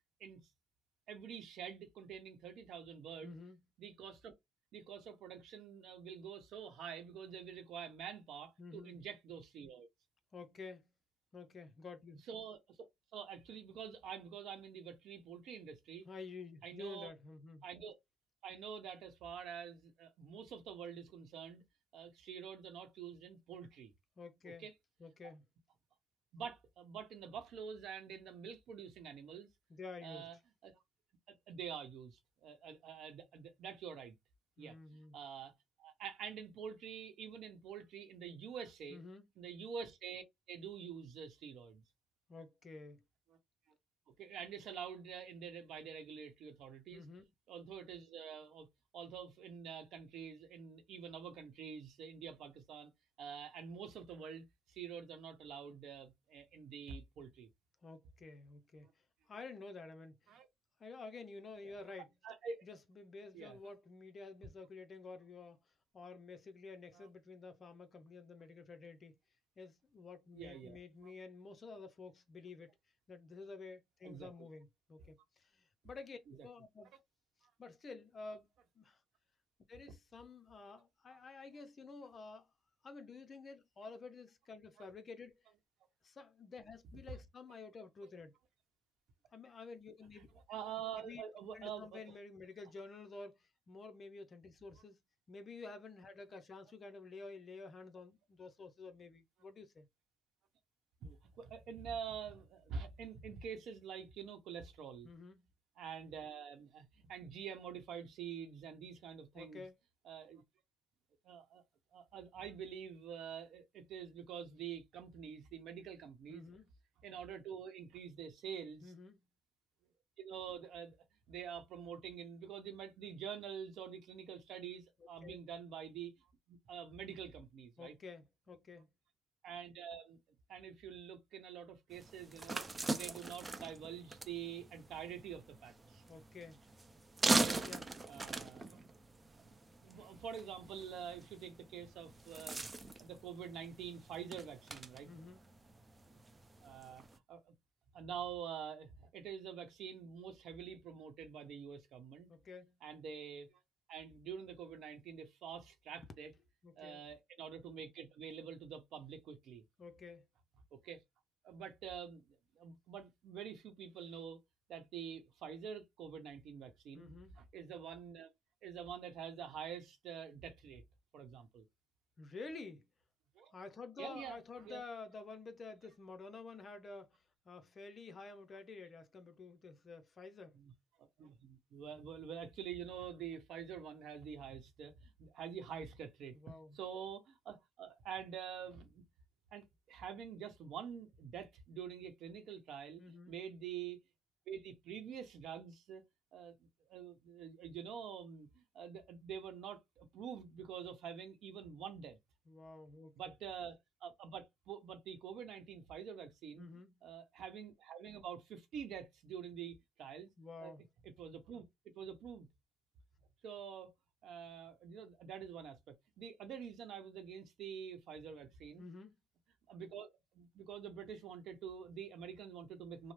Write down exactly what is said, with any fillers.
in every shed containing thirty thousand birds, Mm-hmm. the cost of the cost of production uh, will go so high because they will require manpower to Mm-hmm. inject those steroids. Okay. Okay. Got you. So, so, so actually, because I because I'm in the veterinary poultry industry, I you, I you know know, that. Mm-hmm. I know, I know that as far as uh, most of the world is concerned, uh, steroids are not used in poultry. Okay. Okay, Okay. but uh, but in the buffaloes and in the milk producing animals, They are uh, used. uh, uh, they are used. Uh, uh, uh, th- th- that you're right. Yeah. Mm-hmm. Uh, a- and in poultry, even in poultry in the U S A, Mm-hmm. in the U S A, they do use uh, steroids. Okay. Okay, and it's allowed uh, in the by the regulatory authorities. Mm-hmm. Although it is, uh, al- although in uh, countries, in even our countries, India, Pakistan, uh, and most of the world, steroids are not allowed uh, in the poultry. Okay. Okay. I didn't know that. I mean, I, again, you know, you are right. I, I, Just b- based on yeah, what media has been circulating, or your, or basically a nexus between the pharma company and the medical fraternity is what yeah, made yeah, made me and most of the other folks believe it, that this is the way things are exactly, moving. Okay, but again, uh, exactly. but still, uh, there is some. Uh, I, I I guess you know. Uh, I mean, do you think that all of it is kind of fabricated? So, there has to be like some iota of truth in it. I mean, I mean, you can maybe Uh, maybe uh, uh, find it uh, somewhere in uh, med- medical journals or more maybe authentic sources. Maybe you haven't had like a chance to kind of lay your, lay your hands on those sources, or maybe what do you say? in uh, in in cases like you know cholesterol Mm-hmm. and um, and G M modified seeds and these kind of things. Okay. Uh, uh, uh, uh, I believe uh, it is because the companies, the medical companies, Mm-hmm. in order to increase their sales, Mm-hmm. you know, uh, they are promoting in because the med- the journals or the clinical studies are Okay. being done by the uh, medical companies, right? Okay. Okay. And um, and if you look in a lot of cases, you know, they do not divulge the entirety of the facts. Okay. Yeah. Uh, for for example, uh, if you take the case of uh, the COVID nineteen Pfizer vaccine, right? Mm-hmm. Uh, uh, uh, now uh, it is a vaccine most heavily promoted by the U S government, Okay. and they and during the COVID nineteen they fast tracked it Okay. uh, in order to make it available to the public quickly. Okay. Okay. Uh, but um, but very few people know that the Pfizer COVID nineteen vaccine Mm-hmm. is the one uh, is the one that has the highest uh, death rate, for example. Really? I thought the Yeah, yeah, I thought yeah. the the one with uh, this Moderna one had a, a fairly high mortality rate as compared to this uh, Pfizer. Well, well, well, actually, you know, the Pfizer one has the highest uh, has the highest death rate. Wow. So, uh, uh, and um and having just one death during a clinical trial Mm-hmm. made the made the previous drugs, uh, uh, uh, you know, um, uh, th- they were not approved because of having even one death. Wow. Okay. But uh, uh, uh, but but the COVID nineteen Pfizer vaccine, Mm-hmm. uh, having having about fifty deaths during the trials, uh, Wow. it, it was approved. It was approved. So uh, you know that is one aspect. The other reason I was against the Pfizer vaccine, Mm-hmm. uh, because because the British wanted to, the Americans wanted to make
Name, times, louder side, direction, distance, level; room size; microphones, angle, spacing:
voice 1, 1.1-3.3 3.8-4.3 4.7-9.9 12.1-12.6 13.1-16.1 16.6-17.1 17.6-17.9 18.4-21.6 21.9-23.9 24.4-24.8 25.2-25.3 26.3-29.5 30.0-30.7 31.3-34.1 34.6-34.8 35.1-35.5 35.8-39.0 39.4-41.8 44.2-47.0 47.5-48.7 48.9-52.9 53.2-57.5 60.3-60.5 61.6-62.0 62.2-62.6 63.3-63.6 66.9-67.1 70.3-71.1 74.0-74.5 76.2-76.5 83.8-84.0 84.8-84.9 85.5-85.6 86.9-87.2 87.5-87.6 88.0-88.1 90.1-92.2 92.6-92.7 94.7-94.8 101.0-105.1 105.8-109.7 110.0-110.4 111.2-111.6 111.9-116.4 117.0-118.9 120.2-121.0 121.3-126.1 126.5-128.0 129.4-130.2 130.5-132.7 132.9-136.0 137.2-137.6 138.1-138.8 139.3-142.6 143.0-145.1 146.6-147.0 147.3-147.5 147.9-152.3 152.8-153.5 153.9-156.3 156.8-159.6 160.8-161.0 161.4-164.4 164.7-168.3 168.6-170.8 171.1-171.6 173.4-173.5 174.0-174.8 180.5-180.7 181.0-186.4 186.7-189.0 189.5-193.0 193.3-194.0 194.5-196.0 196.3-196.6 196.9-202.2 203.2-206.7 207.0-210.3 210.6-210.7 211.0-211.6 211.9-212.5 213.4-213.9 214.2-215.8 216.2-218.8 219.7-223.1, right 7 dB, 80° right, 0.8 m, -47 dB
voice 2, 3.2-3.6 8.6-9.0 10.3-10.9 11.3-12.2 16.1-17.6 24.2-24.7 25.0-25.4 29.7-30.3 34.6-35.2 38.9-39.3 42.3-43.0 46.9-47.3 57.8-58.9 59.3-60.4 60.8-62.1 62.6-65.6 65.9-69.1 69.6-72.7 73.1-76.9 77.6-78.5 78.8-79.0 79.7-82.5 82.8-85.4 86.0-88.4 89.3-90.3 91.0-91.2 91.5-95.0 95.3-99.9 105.0-105.5 109.3-109.8 116.3-116.7 118.8-119.2 125.0-125.4 127.8-128.9 136.1-136.6 137.6-137.9 145.1-145.4 152.3-152.8 156.6-157.0 159.8-160.2 166.9-167.4 172.2-172.9 173.5-180.6 186.3-186.8 193.0-193.4 202.5-203.3 206.6-207.0 210.4-210.8 218.8-219.2, left 4 dB, 45° left, 0.6 m, -51 dB
sound 1, 131.9-147.2, right 2 dB, 25° right, 0.6 m, -41 dB
3.1 x 2.0 x 3.1 m
cardioid pair, 90°, 0 cm